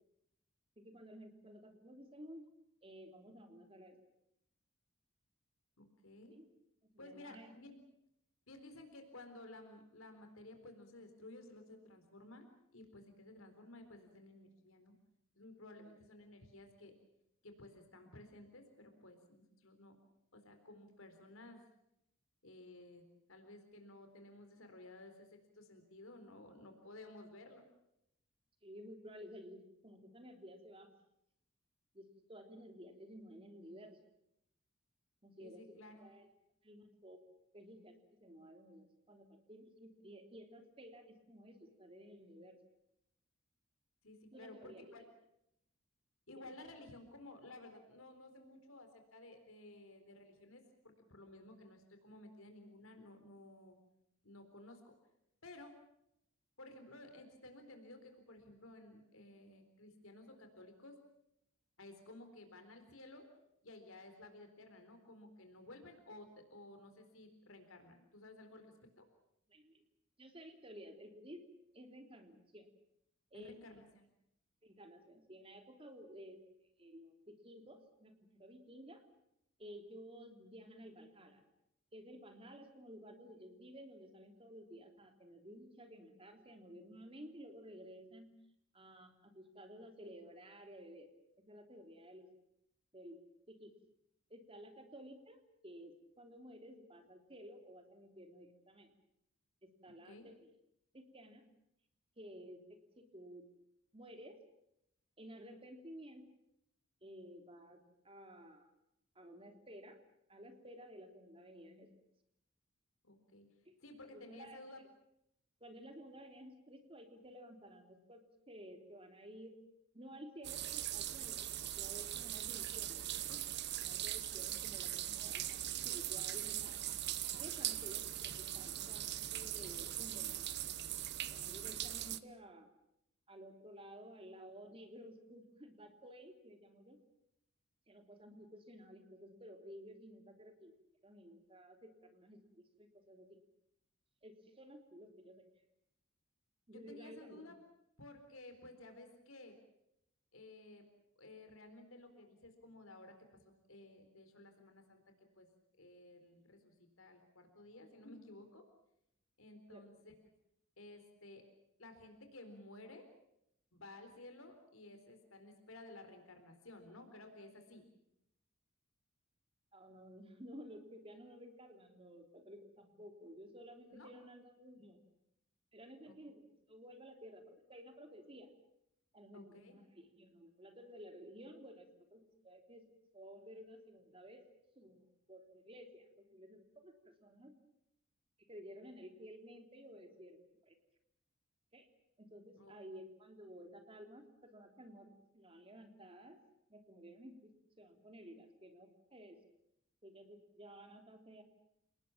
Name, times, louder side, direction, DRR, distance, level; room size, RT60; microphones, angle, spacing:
voice 1, 0.8-2.4 2.8-4.0 6.3-6.5 6.9-7.6 15.8-15.9 28.6-30.9 31.9-34.0 35.2-35.6 36.0-36.3 36.6-37.2 37.5-42.6 44.3-45.0 46.4-46.5 69.5-69.8 70.2-71.4 71.7-72.7 73.3-73.8 74.6-76.4 76.8-79.0 79.6-81.4 81.9-88.3 88.7-91.1 91.5-92.3 92.9-93.7 94.3-98.9 99.6-100.5 100.9-101.4 102.2-103.5 103.9-104.4 105.2-106.2 107.0-108.7 109.1-110.0 110.3-111.9 113.6-113.8 114.1-114.6 115.6-119.5 119.9-121.5 121.8-123.0 123.3-123.4 123.8-126.8 127.4-130.6 131.3-132.7 133.3-137.0 137.9-140.7 141.0-143.4 144.2-145.4 146.7-147.5 159.7-159.9 169.7-175.0 175.7-176.4 176.7-178.5 179.1-182.8 183.1-184.4 184.7-187.5 188.5-190.8 191.7-191.9 192.2-196.4 196.7-197.5 197.8-199.4 200.0-201.4, equal, 25° right, 6 dB, 3.2 m, -54 dB
voice 2, 5.8-6.4 7.0-7.8 8.5-14.9 15.4-16.9 17.4-20.0 20.3-21.6 22.4-23.0 23.3-25.3 25.6-27.7 35.4-36.1 44.0-45.0 46.3-50.6 51.1-53.8 54.2-54.9 55.4-55.7 56.6-61.0 61.8-63.2 63.6-69.0 73.3-74.0 100.0-100.3 113.0-113.5 113.8-114.8 146.9-147.5 148.0-149.5 150.3-150.9 151.2-153.1 153.7-155.0 155.4-155.5 155.8-158.6 159.4-160.1 160.8-161.4 161.8-163.1 163.7-167.8 173.9-174.1 176.1-176.2 179.3-179.8 192.6-192.7, left 2 dB, 90° left, 6 dB, 4.1 m, -55 dB
sound 1, 120.4-132.2, right 12 dB, 55° right, 1.1 m, -40 dB
29.5 x 19.5 x 7.3 m, 0.77 s
head